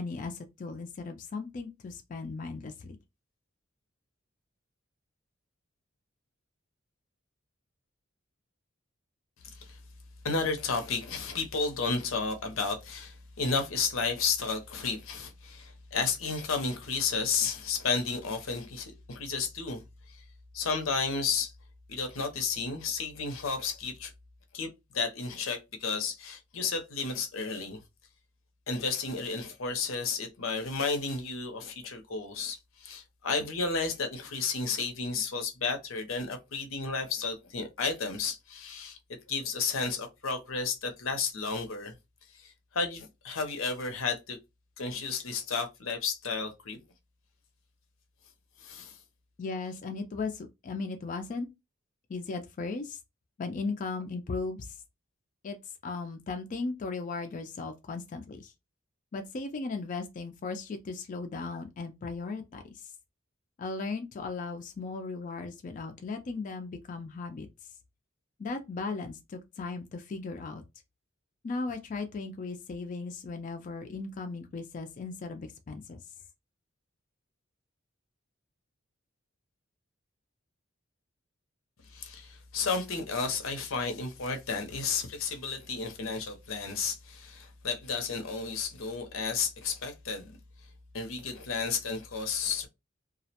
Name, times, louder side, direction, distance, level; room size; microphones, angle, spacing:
voice 1, 0.0-3.0 49.4-51.5 52.1-53.0 53.4-54.8 55.4-55.6 55.8-58.5 59.1-62.9 63.6-67.5 68.4-70.6 71.4-76.0, left 4 dB, 40° left, 0.4 m, -37 dB
voice 2, 10.2-19.8 20.5-21.5 21.9-24.1 24.5-24.7 24.9-27.8 28.7-39.0 39.3-41.9 42.3-44.4 44.8-46.8 48.6-49.0 81.9-90.3 90.9-92.7, left 4 dB, 90° left, 0.6 m, -32 dB
2.3 x 2.1 x 2.7 m
head